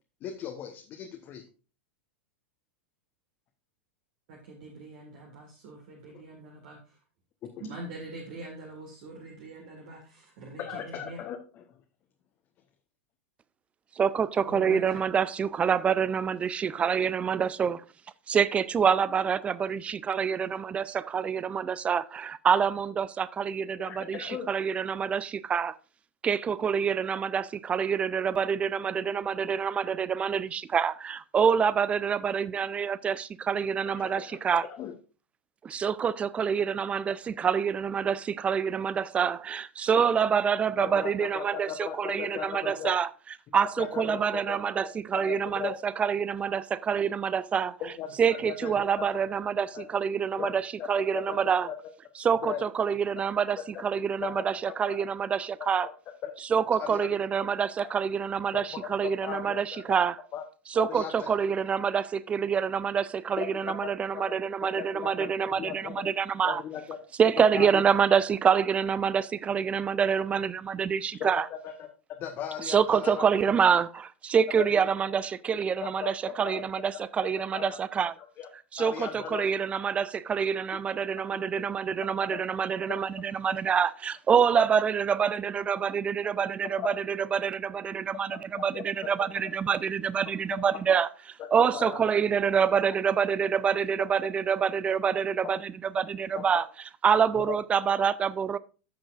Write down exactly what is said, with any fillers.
Lift your voice. Begin to pray. Soko chokola yina manda siu kalabara na manda shikala yina manda so seke tu alabarata bari shikala yina manda sa kala yina manda sa alamondo sa kala yina manda shikala yina manda shika keko kola yina manda si kala yina bari de manda de manda de manda de manda de shika o la bari de bari na ta shikala yina manda shika Soko chokola yina namanda si kala yina namanda si kala yina namanda sa so la barada babadi yina namanda so kola yina namanda sa aso kola barada namanda si kala yina namanda sa kala yina namanda sa kala yina namanda sa seke tu ala barada namanda si kala yina namanda si kala yina namanda soko chokola yina namanda si kala yina namanda sha kala yina namanda shaka soko kola yina namanda sa kala yina namanda si kala yina namanda shika Soko chokola yina namada se kele yina namada se kala yina namada de namada de namada de namada de namada de namada de namada se kala yina namada si kala yina namada si kala yina namada de namada de namada de shika Soko chokola yina ma se kele yina namada se kele yina namada se kala yina namada se kala yina namada saka Soko chokola yina namada se kala yina namada de namada de namada de namada de namada de namada de namada da oh la bada de bada de bada de bada de bada de bada de bada de bada de bada de bada de bada de bada de bada de bada de oh so kola yina de bada de bada de bada de bada de bada de bada de bada de bada de bada ala borota barata boro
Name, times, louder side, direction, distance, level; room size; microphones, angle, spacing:
voice 1, 0.2-1.4 6.1-6.2 7.6-7.7 10.6-11.8 23.8-24.5 33.8-34.4 34.8-34.9 40.7-43.0 43.8-45.7 47.8-48.9 49.7-49.8 50.4-51.7 52.4-52.6 54.2-54.4 54.9-55.0 55.8-55.9 56.2-56.3 56.8-57.1 57.4-57.5 57.8-57.9 58.7-59.8 60.3-60.4 60.7-61.3 63.4-64.4 64.8-66.0 66.4-67.0 67.5-67.8 71.2-71.3 71.6-71.7 72.2-73.2 74.6-74.7 76.0-76.6 77.5-77.8 78.2-78.5 78.8-79.4 81.3-81.4 82.3-82.4 84.5-84.6 86.8-86.9 88.3-88.8 91.7-92.0 95.4-95.5 96.3-96.6 97.4-97.6, left 9 dB, 35° left, 1.2 m, -38 dB
voice 2, 4.3-6.8 7.6-11.2 14.5-15.0, right 2 dB, 50° right, 1.9 m, -44 dB
voice 3, 14.0-17.8 18.3-25.7 26.2-34.7 35.6-43.1 43.5-47.8 48.2-51.7 52.2-55.9 56.5-60.2 60.7-66.6 67.2-71.5 72.6-78.1 78.7-91.1 91.5-96.7 97.0-98.6, right 7 dB, 20° right, 0.4 m, -26 dB
14.5 x 6.1 x 2.5 m
figure-of-eight pair, 90°, 7 cm